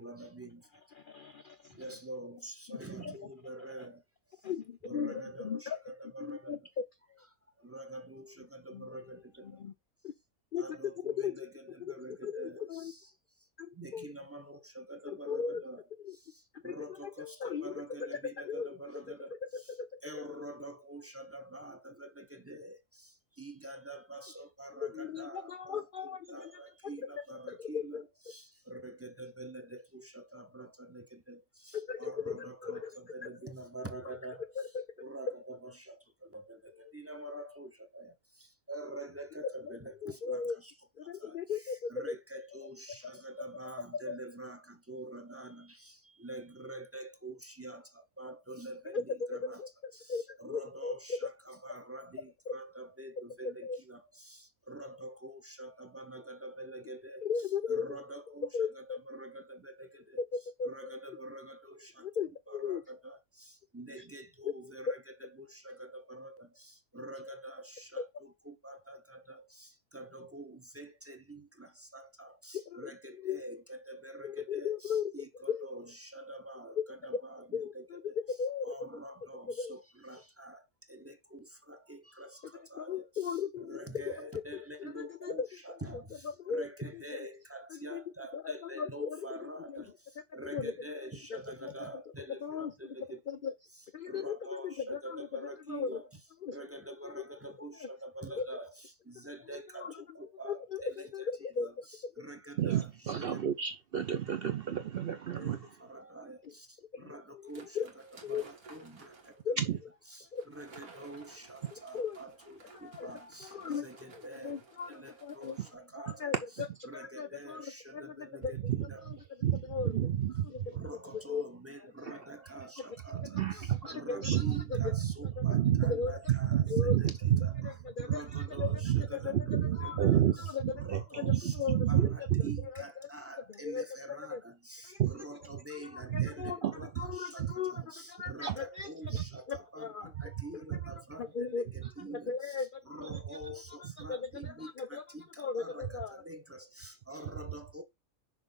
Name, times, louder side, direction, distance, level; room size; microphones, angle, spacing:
voice 1, 0.0-0.8 1.7-4.0 4.3-4.5 4.8-6.6 7.6-9.6 10.5-19.7 20.0-34.4 35.0-40.7 41.0-57.2 57.7-60.2 60.6-62.1 62.5-78.2 78.6-93.2 94.0-96.1 96.5-101.1 101.6-103.5 105.4-109.8 110.1-116.3 116.8-119.1 120.7-127.8 128.0-130.2 130.7-147.8, right 1 dB, 15° right, 0.5 m, -47 dB
voice 2, 0.9-1.8 2.4-2.5 3.0-3.1 4.4-5.8 6.2-6.6 7.1-7.2 8.7-8.9 9.4-9.7 10.0-10.1 10.5-10.6 11.0-11.5 11.8-12.0 12.2-12.9 13.6-14.1 15.1-15.6 16.0-16.2 16.5-17.1 17.4-17.7 18.1-18.7 19.5-20.2 24.8-26.4 27.5-28.0 31.7-32.9 33.2-33.3 34.6-34.8 39.7-39.8 40.0-40.6 41.0-42.1 43.4-43.5 44.1-44.2 48.9-49.0 49.6-51.2 52.5-52.6 53.6-53.8 57.2-58.0 58.5-59.0 60.2-61.0 62.0-62.8 64.4-64.5 72.7-73.4 74.2-75.7 77.5-78.7 79.5-79.7 82.8-83.8 84.9-85.5 86.4-86.6 87.2-87.3 87.7-88.0 88.3-89.8 90.5-90.7 91.6-91.7 92.4-92.9 93.3-93.5 93.9-96.0 96.4-96.6 98.4-98.5 99.8-99.9 100.4-101.7 106.9-107.2 107.7-107.9 108.2-108.4 109.4-109.5 110.3-110.4 111.7-112.2 112.7-113.1 113.4-113.9 114.1-115.6 116.0-116.7 116.9-118.5 119.7-119.9 120.5-120.6 121.3-121.4 123.8-124.4 124.7-124.9 125.2-125.4 125.8-126.2 126.7-127.0 127.6-128.7 129.0-130.0 130.5-130.6 131.1-131.2 131.5-131.8 132.6-133.1 133.5-133.8 134.3-134.4 134.8-135.0 135.7-135.8 136.1-136.6 137.0-139.2 139.5-140.1 141.2-141.9 142.3-143.1 144.1-145.0 145.4-146.2, left 6 dB, 70° left, 0.4 m, -37 dB
voice 3, 102.6-105.8 109.6-109.8 116.1-116.2 118.6-119.1 119.4-120.8 122.0-122.2 123.1-125.1 125.4-125.9 126.3-127.7 128.3-129.0 129.3-132.6 135.0-135.1 136.1-137.1 137.4-137.5 138.5-138.6 140.2-140.3 140.7-140.8 143.1-143.2 143.8-143.9, right 10 dB, 60° right, 0.6 m, -30 dB
sound 1, 107.5-109.5 110.4-115.7, right 3 dB, 85° right, 2.2 m, -56 dB
6.1 x 3.6 x 5.4 m
omnidirectional pair, 1.5 m